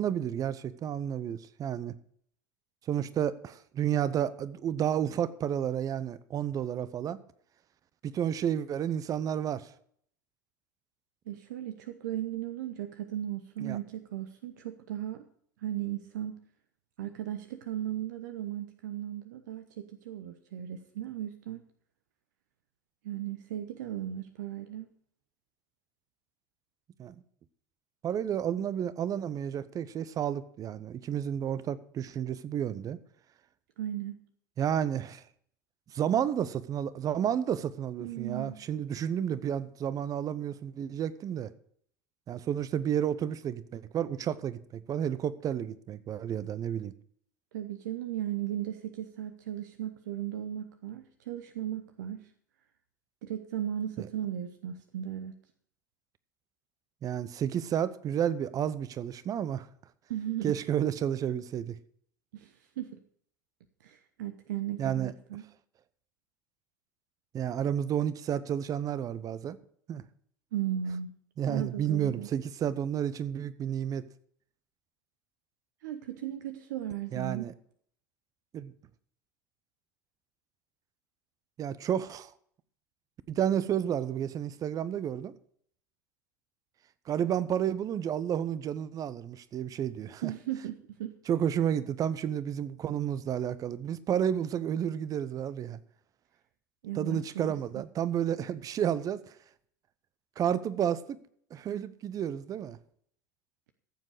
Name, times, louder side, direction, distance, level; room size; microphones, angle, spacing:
voice 1, 0.0-1.9 2.9-7.2 8.0-9.7 13.6-13.8 27.0-27.1 28.0-33.0 34.6-35.2 35.9-41.5 42.3-46.9 54.0-54.1 57.0-59.7 60.4-61.8 64.8-65.1 67.3-69.6 69.9-70.0 71.4-74.1 77.1-77.5 78.5-78.7 81.6-82.3 83.3-85.3 87.1-90.3 91.3-95.8 97.0-99.3 100.4-101.2 101.5-102.8, right 9 dB, 35° right, 0.8 m, -31 dB
voice 2, 11.3-15.3 15.6-16.4 17.0-21.6 23.0-24.9 33.8-34.2 38.0-38.6 47.5-52.3 53.2-55.3 60.1-60.5 62.3-63.0 63.8-65.4 70.5-71.1 71.5-72.3 75.8-77.5 90.2-91.1 96.8-97.8, right 11 dB, 70° right, 0.8 m, -36 dB
14.5 x 7.6 x 4.9 m
hypercardioid pair, 80°, 10 cm